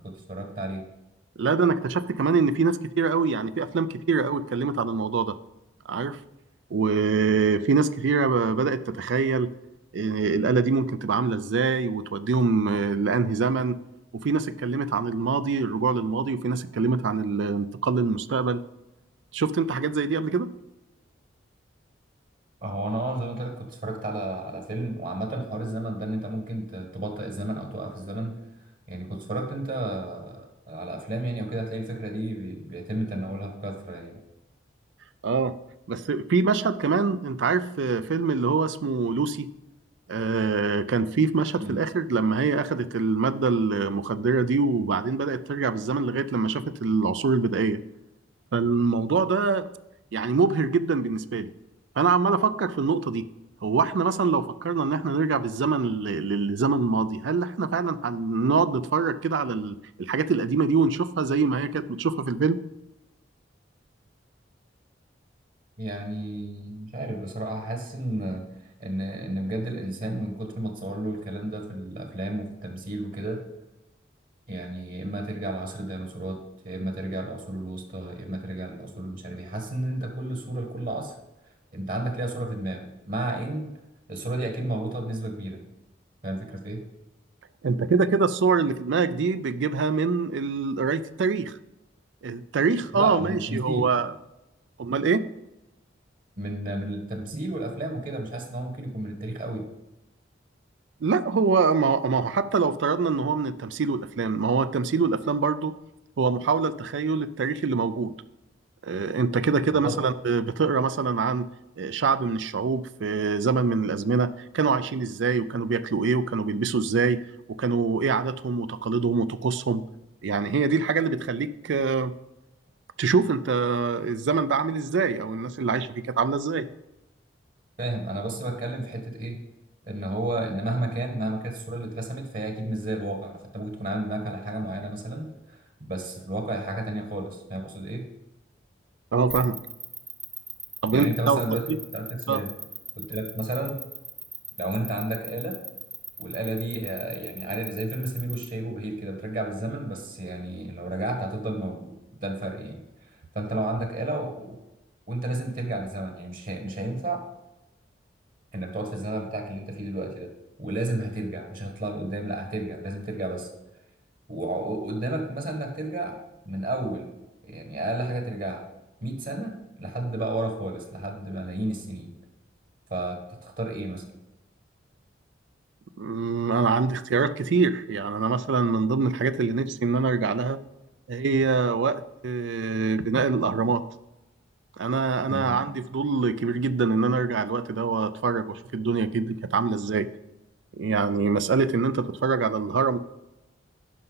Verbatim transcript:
كنت اتفرجت عليه. لا، ده انا اكتشفت كمان ان في ناس كتيره قوي، يعني في افلام كتيره قوي اتكلمت عن الموضوع ده، عارف. وفي ناس كتيره ب- بدات تتخيل إيه الاله دي ممكن تبقى عامله ازاي وتوديهم آه، لانهي زمن. وفي ناس اتكلمت عن الماضي، الرجوع للماضي، وفي ناس اتكلمت عن الانتقال للمستقبل. شفت انت حاجات زي دي قبل كده؟ هو انا اه زي ما قلت لك كنت اتفرجت على على فيلم، وعامة حوار الزمن ده ان انت ممكن ت- تبطئ الزمن او توقف الزمن. يعني كنت اتفرجت انت على افلام يعني وكده، هتلاقي الفكرة دي بي- بيتم تناولها بكثرة يعني. اه، بس في مشهد كمان، انت عارف آه، فيلم اللي هو اسمه لوسي. آه كان في في مشهد في الاخر لما هي اخذت المادة المخدرة دي وبعدين بدأت ترجع بالزمن لغاية لما شافت العصور البدائية. فالموضوع ده يعني مبهر جدا بالنسبة لي. فانا عمال افكر في النقطة دي، هو احنا مثلا لو فكرنا ان احنا نرجع بالزمن ل- للزمن الماضي، هل احنا فعلا هنقعد نتفرج كده على ال- الحاجات القديمة دي ونشوفها زي ما هي كانت بتشوفها في الفيلم؟ يعني مش عارف بصراحة، حاسس إن إن إن بجد الإنسان من كتر ما تصور له الكلام ده في الأفلام وفي التمثيل وكده، يعني يا إما ترجع لعصر الديناصورات، يا إما ترجع للعصور الوسطى، يا إما ترجع للعصور اللي مش عارف إيه. حاسس إن أنت كل صورة لكل عصر أنت عندك ليها صورة في دماغك، مع إن الصورة دي أكيد مربوطة بنسبة كبيرة. فاهم الفكرة في إيه؟ انت كده كده الصور اللي في دماغك دي بتجيبها من ال- قرايه التاريخ. التاريخ اه لا، من ماشي التمثيل. هو. امال ايه؟ من من التمثيل والأفلام وكده، مش حاسس إن هو ممكن يكون من التاريخ قوي. لا، هو ما ما هو حتى لو افترضنا ان هو من التمثيل والافلام، ما هو التمثيل والافلام برضو هو محاوله لتخيل التاريخ اللي موجود. آه، انت كده كده مثلا بالظبط. بتقرا مثلا عن شعب من الشعوب في زمن من الازمنه كانوا عايشين ازاي، وكانوا بياكلوا ايه، وكانوا بيلبسوا ازاي، وكانوا ايه عاداتهم وتقاليدهم وطقوسهم. يعني هي دي الحاجه اللي بتخليك آه، تشوف انت الزمن ده عامل ازاي، او الناس اللي عايشه فيه كانت عامله ازاي. فاهم، انا بس بتكلم في حته ايه، ان هو ان مهما كان مهما كانت الصوره اللي اترسمت فهي اكيد مش زي الواقع. فانت ممكن تكون عامل دماغك على حاجه معينه مثلا، بس في الواقع هي حاجه تانيه خالص. فاهم اقصد ايه؟ اه، فاهمك. طب يعني انت انت لو مثلا دلوقتي بصيت. سالتك اه. سؤال، قلت لك مثلا لو انت عندك آلة، والآلة دي آه، يعني عارف زي فيلم سمير وشهير وبهير كده، بترجع بالزمن، بس يعني لو رجعت هتفضل موجود. ده الفرق يعني. فانت لو عندك آلة و... وانت لازم ترجع بالزمن، يعني مش هي... مش هينفع انك تقعد في الزمن بتاعك اللي انت فيه دلوقتي ده، ولازم هترجع، مش هتطلع لقدام، لا هترجع، لازم ترجع بس. وقدامك مثلا انك ترجع من اول، يعني اقل حاجه ترجع مية سنه لحد بقى ورا خالص، لحد ملايين السنين. فتختار ايه مثلا؟ مم، انا عندي اختيارات كتير. يعني انا مثلا من ضمن الحاجات اللي نفسي ان انا ارجع لها هي وقت آه، بناء الاهرامات. انا انا مم. عندي فضول كبير جدا ان انا ارجع الوقت ده واتفرج واشوف الدنيا كده كانت عامله ازاي. يعني مساله ان انت تتفرج على الهرم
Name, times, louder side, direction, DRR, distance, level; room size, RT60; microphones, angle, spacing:
voice 1, 0.0-0.8 22.6-28.3 28.9-34.2 41.6-41.8 65.8-68.4 68.8-73.4 74.5-76.4 76.6-81.1 81.7-83.7 84.1-85.6 86.2-86.8 92.9-93.8 96.4-99.7 109.7-110.0 127.8-129.4 129.8-135.6 135.8-138.0 140.9-142.5 142.9-143.8 144.6-145.6 146.2-151.9 152.2-152.8 153.0-154.6 155.1-157.2 158.5-160.3 160.6-163.5 164.3-166.2 166.4-167.1 167.4-168.6 169.0-172.1 172.9-174.0 185.3-185.6, right 1 dB, 45° right, 4 dB, 1.4 m, -32 dB
voice 2, 1.4-5.3 5.9-6.2 6.7-9.5 9.9-13.8 14.1-18.6 19.3-20.5 35.2-35.5 35.9-39.5 40.1-47.8 48.5-49.7 50.1-51.5 52.0-53.3 53.6-62.6 87.6-91.5 92.2-94.1 94.8-95.3 101.0-105.7 106.2-108.1 108.8-111.5 111.8-117.2 117.5-119.8 120.2-122.1 123.0-126.7 139.1-139.6 140.8-141.8 142.3-142.4 176.0-180.6 181.1-183.8 184.8-190.1 190.8-193.0, right 4 dB, 75° right, 15 dB, 0.4 m, -24 dB
sound 1, 139.3-148.4, right 3 dB, 10° right, 0.7 m, -37 dB
11.0 x 5.4 x 3.9 m, 0.96 s
head